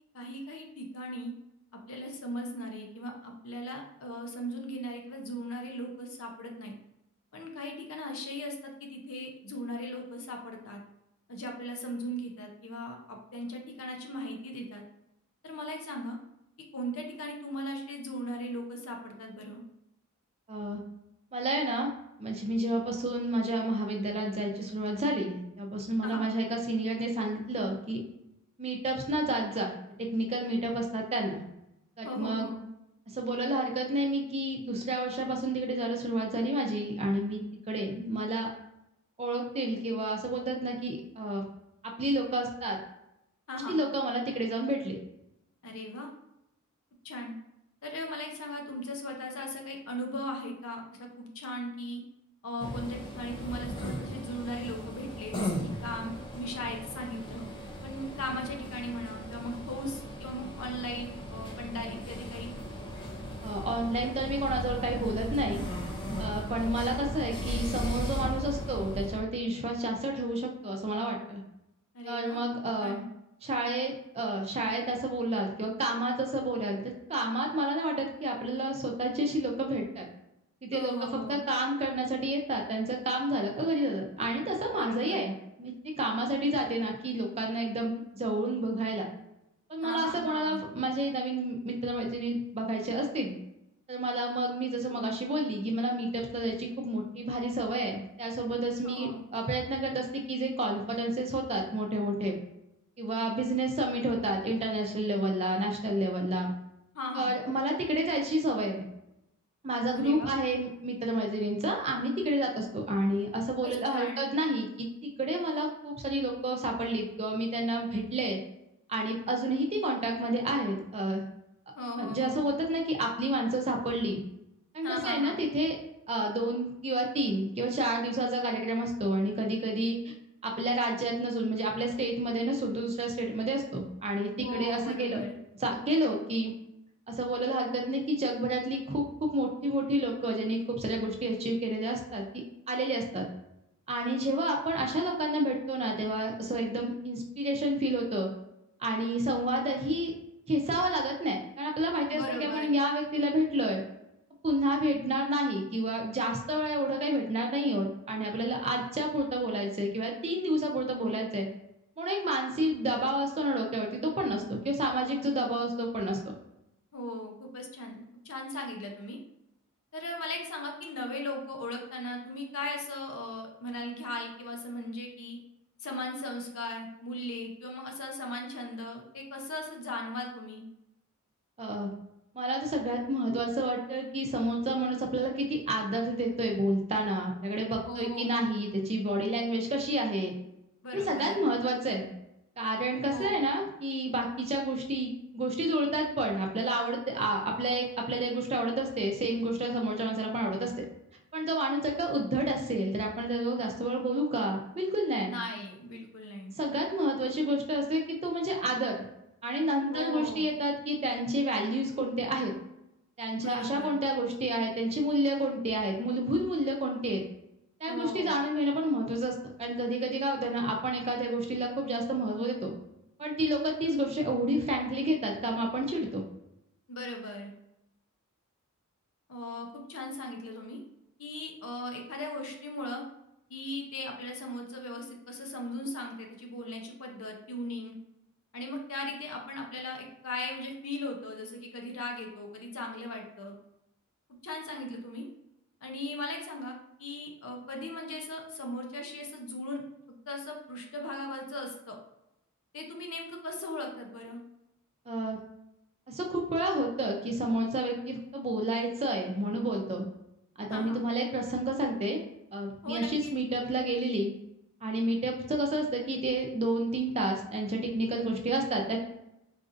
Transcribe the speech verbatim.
काही-काही ठिकाणी आपल्याला समजणारे किंवा आपल्याला अ, समजून घेणारे किंवा जुळणारे लोकं सापडत नाहीत. पण काही ठिकाणं असेही असतात, की तिथे जुळणारे लोकं सापडतात, जे आपल्याला समजून घेतात किंवा आप त्यांच्या ठिकाणाची माहिती देतात. तर मला एक सांगा, की कोणत्या ठिकाणी तुम्हाला असे जुळणारे लोकं सापडतात बरं? अ, मला आहे ना, म्हणजे मी जेव्हापासून माझ्या महाविद्यालयात जायची सुरुवात झाली, तेव्हापासून मला हां, माझ्या एका सीनियरने सांगितलं, की मीटअप्सना जात जा. टेक्निकल मीटअप असतात त्यांना. तर हो, हो, मग हो. असं बोलायला हरकत नाही मी, की दुसऱ्या वर्षापासून तिकडे जायला सुरुवात झाली माझी आणि मी तिकडे मला ओळखतील किंवा असं बोलतात ना, की अ, आपली लोकं असतात, हां, अशी हां. लोकं मला तिकडे जाऊन भेटली. अरे वाह! खूप छान. तर अ, मला एक सांगा तुमचा स्वतःचा असा काही अनुभव आहे का? असा खूप छान की अ, कोणत्या ठिकाणी तुम्हाला सहज असे जुळणारे लोकं भेटले जसं की काम तुम्ही शाळेचं सांगितलं. पण कामाच्या ठिकाणी म्हणा किंवा मग हौस किंवा मग ऑनलाईन अ, बंडा इत्यादी काही? अ, ऑनलाईन तर मी कोणाजवळ काही बोलत नाही. अ, पण मला कसं आहे, की समोर जो माणूस असतो त्याच्यावरती विश्वास जास्त ठेवू शकतो असं मला वाटतं. अरे तर वाह! मग खूप अ, छान. शाळेत अ, शाळेत असं बोलाल किंवा कामात असं बोलाल, तर कामात मला नाही वाटत, की आपल्याला स्वतःची अशी लोकं भेटतात. तिथे हो, लोकं हो, फक्त हो. काम करण्यासाठी येतात. त्यांचं काम झालं का घरी जातात आणि तसं माझंही बरोबर. आहे. मी तिथे कामासाठी जाते ना, की लोकांना एकदम जवळून बघायला. पण हां, मला असं हां, कोणाला हां. फ माझे नवीन मित्र-मैत्रिणी बघायचे असतील, तर मला मग मी जसं मगाशी बोलली, की मला मीटअप्सला जायची खूप मोठी भारी सवय आहे. त्यासोबतच हो, मी हो. अ, प्रयत्न करत असते, की जे कॉन्फरन्सेस होतात मोठे-मोठे किंवा बिझनेस समिट होतात इंटरनॅशनल लेव्हलला, नॅशनल लेव्हलला, हां, हां. तर मला तिकडे जायची सवय आहे. माझा अरे ग्रुप वाह! आहे मित्र-मैत्रिणींचा. आम्ही तिकडे जात असतो आणि असं खूपच बोलायला छान. हरकत नाही, की तिकडे मला खूप सारी लोकं सापडलीत किंवा मी त्यांना भेटले आणि अजूनही ती कॉन्टॅक्टमध्ये आहेत. अ, अ, हो, हो, म्हणजे असं हो. बोलतात ना, की आपली माणसं सापडली. पण हां, कसं हां, आहे ना, हां. तिथे अ, दोन किंवा तीन किंवा चार दिवसाचा कार्यक्रम असतो आणि कधी-कधी आपल्या राज्यात नसून म्हणजे आपल्या स्टेटमध्ये नसून तो दुसऱ्या स्टेटमध्ये असतो आणि तिकडे हो, असं गेलं बरोबर. जा गेलो, की असं बोलायला हरकत नाही, की जगभरातली खूप-खूप मोठी-मोठी लोकं, ज्यांनी खूप साऱ्या गोष्टी अचीव्ह केलेल्या असतात, ती आलेली असतात. आणि जेव्हा आपण अशा लोकांना भेटतो ना, तेव्हा असं एकदम इन्स्पिरेशन फील होतं आणि संवादही खेचावा लागत नाही. कारण आपल्याला माहिती असतं, की आपण बरोबर. या व्यक्तीला भेटलोय, पुन्हा भेटणार नाही किंवा जास्त वेळा एवढं काही भेटणार नाही आहोत आणि आपल्याला आजच्या पुरतं बोलायचंय किंवा तीन दिवसापुरतं बोलायचंय. म्हणून एक मानसिक दबाव असतो ना डोक्यावरती, तो पण नसतो किंवा सामाजिक जो दबाव असतो, तो पण नसतो. हो, खूपच छान. खूप छान सांगितलं तुम्ही. तर अ, मला एक सांगा, की नवे लोकं ओळखताना तुम्ही काय असं अ, म्हणाल घ्याल किंवा असं म्हणजे की समान संस्कार, मूल्ये किंवा मग असं समान छंद ते कसं असं जाणवाल तुम्ही? अ, मला तर सगळ्यात महत्त्वाचं वाटतं, की समोरचा माणूस आपल्याला किती आदर देतोय बोलताना, आपल्याकडे बघतोय की हो, नाही, त्याची बॉडी लँग्वेज कशी आहे, हे सगळ्यात बरोबर. महत्त्वाचं आहे. कारण कसं आहे हो, ना, की बाकीच्या गोष्टी गोष्टी जुळतात पण आपल्याला आवडते आ आपल्या एक आपल्याला एक गोष्ट आवडत असते, सेम गोष्ट समोरच्या माणसाला पण आवडत असते. पण तो माणूस जर का उद्धट असेल, तर आपण त्याच्याजवळ जास्त वेळ बोलू का? बिलकुल नाही. नाही, बिलकुल नाही. सगळ्यात महत्त्वाची गोष्ट असते, की तो म्हणजे आदर आणि नंतर गोष्टी हो, येतात, की त्यांचे व्हॅल्यूज कोणते आहेत. त्यांच्या अशा बरोबर. कोणत्या गोष्टी आहेत, त्यांची मूल्य कोणती आहेत, मूलभूत मूल्य कोणती आहेत. त्या गोष्टी हो, जाणून घेणं पण महत्त्वाचं असतं. कारण कधी-कधी काय होतं ना, आपण एखाद्या गोष्टीला खूप जास्त महत्त्व देतो. पण ती लोकं तीच गोष्ट एवढी फ्रँकली घेतात का मग आपण चिडतो. बरोबर. अ, खूप छान सांगितलं तुम्ही, की अ, एखाद्या गोष्टीमुळं की ते आपल्याला समोरचं व्यवस्थित कसं समजून सांगते, त्याची बोलण्याची पद्धत, ट्यूनिंग आणि मग त्या रीती आपण आपल्याला एक काय म्हणजे फील होतं, जसं की कधी राग येतो, कधी चांगलं वाटतं. खूप छान सांगितलं तुम्ही. आणि मला एक सांगा, की अ, कधी म्हणजे असं समोरच्याशी असं जुळून फक्त असं पृष्ठभागावरचं असतं, ते तुम्ही नेमकं कसं ओळखतात बरं? अ, असं खूप वेळा होतं, की समोरचा व्यक्ती फक्त बोलायचं आहे म्हणून बोलतो. आता हां, मी हां. तुम्हाला एक प्रसंग सांगते. अ, मी हो, अशीच नक्कीच. मीटअपला गेलेली आणि मीटअपचं कसं असतं, की ते दोन तीन तास त्यांच्या टेक्निकल गोष्टी असतात.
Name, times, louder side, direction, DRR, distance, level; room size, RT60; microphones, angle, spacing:
voice 1, 0.1-1.3 1.9-6.7 7.3-10.8 11.3-14.8 15.4-16.2 16.7-19.6 26.0-26.3 32.0-32.7 43.5-43.8 45.6-46.1 47.0-47.3 47.8-52.0 52.4-57.4 57.8-62.6 71.9-72.4 72.8-73.1 80.7-81.4 84.7-85.3 89.8-90.7 98.8-99.2 106.9-107.3 109.9-110.4 113.6-114.3 121.7-122.5 124.8-125.4 134.4-135.4 152.1-152.8 166.9-169.2 169.9-175.4 175.8-180.7 187.8-188.3 190.8-191.4 193.1-193.4 205.3-206.6 209.9-210.6 213.4-214.0 217.8-218.4 226.9-227.5 229.3-230.8 231.2-233.0 233.5-237.9 238.5-243.6 244.4-245.3 245.8-249.8 250.3-252.0 252.7-254.4 260.7-261.1 262.8-263.3, left 1 dB, 75° left, 2 dB, 0.7 m, -38 dB
voice 2, 20.5-20.8 21.3-21.9 22.2-28.0 28.6-29.7 30.0-31.4 32.0-32.5 33.1-37.4 37.7-38.5 39.2-41.4 42.0-42.8 43.7-45.0 63.4-65.6 66.2-71.4 72.1-73.0 73.4-80.1 80.6-89.1 89.7-93.3 93.9-102.4 103.0-106.5 107.2-108.9 109.6-118.4 118.9-121.2 122.0-124.2 124.7-125.8 126.1-130.1 130.4-135.2 135.6-136.5 137.1-142.2 142.7-143.3 143.9-148.3 148.8-150.1 150.5-153.8 154.4-161.5 162.0-166.3 181.6-181.9 182.4-190.3 190.9-192.1 192.6-200.7 201.3-205.3 206.6-209.0 209.4-212.5 213.2-217.2 217.8-222.7 223.2-226.2 255.1-255.4 256.1-260.1 260.6-262.2 262.5-264.3 264.8-269.0, right 1 dB, 30° right, 2 dB, 0.5 m, -30 dB
sound 1, 52.6-69.2, equal, 25° left, 0.5 m, -37 dB
4.1 x 2.5 x 2.5 m, 0.83 s
head